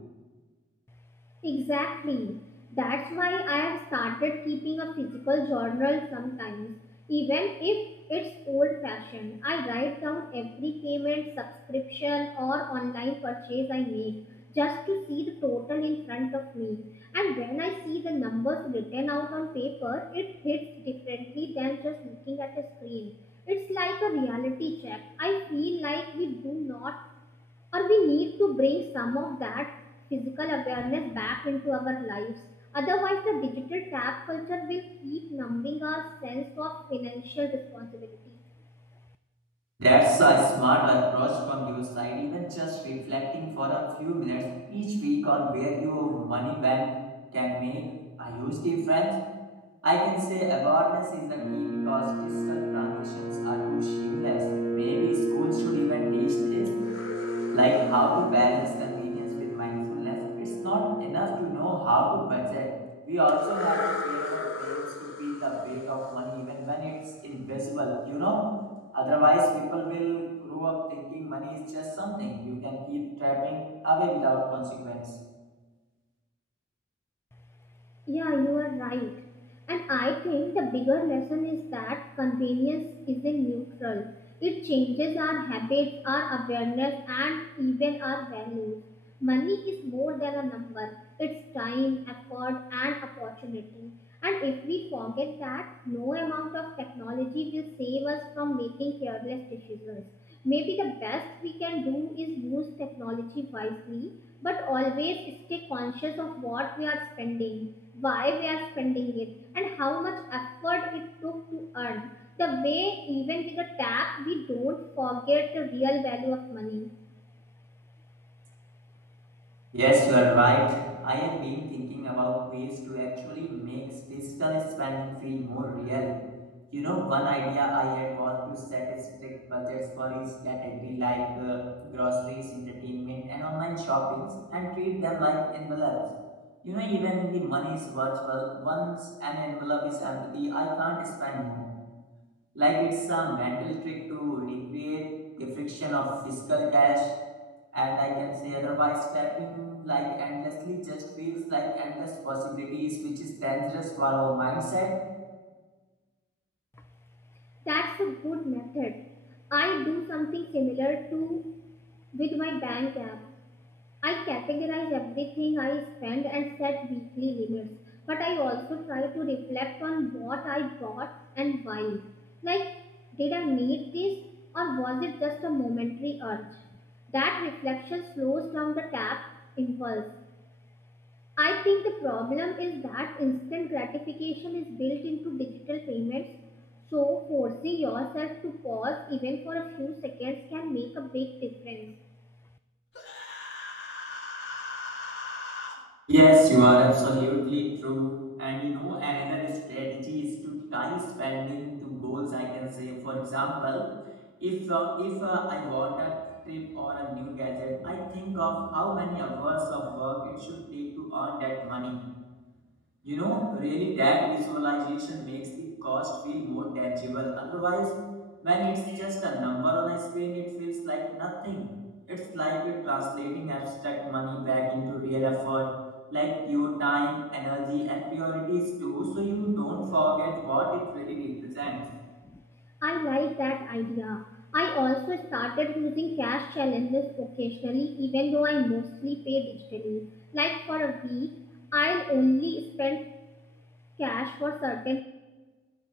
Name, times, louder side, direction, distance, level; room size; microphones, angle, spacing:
voice 1, 1.4-2.4 2.7-6.8 7.1-14.2 14.5-23.1 23.5-27.1 27.7-29.8 30.1-32.4 32.7-38.4 78.1-79.3 79.7-88.9 89.2-93.9 94.2-116.9 157.7-159.0 159.5-161.6 162.1-163.3 164.0-167.7 168.1-172.1 172.4-172.8 173.1-176.6 177.1-180.1 181.4-186.3 186.9-191.9 231.6-231.7 232.3-232.4 232.8-241.4 241.7-243.1 244.0-245.0, left 1 dB, 15° left, 0.3 m, -30 dB
voice 2, 39.8-46.9 47.3-47.9 48.2-49.2 49.8-54.5 54.7-56.7 57.5-62.7 63.0-67.0 67.2-68.4 68.9-75.1 119.7-126.2 126.7-136.0 136.6-141.7 142.5-145.1 145.4-147.1 147.7-155.0 196.1-203.9 204.4-206.2 206.4-212.0 213.0-217.9 218.4-221.7 222.1-225.7 226.1-231.8, right 1 dB, 85° right, 4.2 m, -28 dB
sound 1, 51.4-61.4, equal, 5° right, 2.6 m, -31 dB
sound 2, 56.7-59.6 63.3-67.0, left 3 dB, 90° left, 1.2 m, -36 dB
Human voice, 192.9-195.7, left 3 dB, 60° left, 2.5 m, -38 dB
10.5 x 9.7 x 7.5 m
head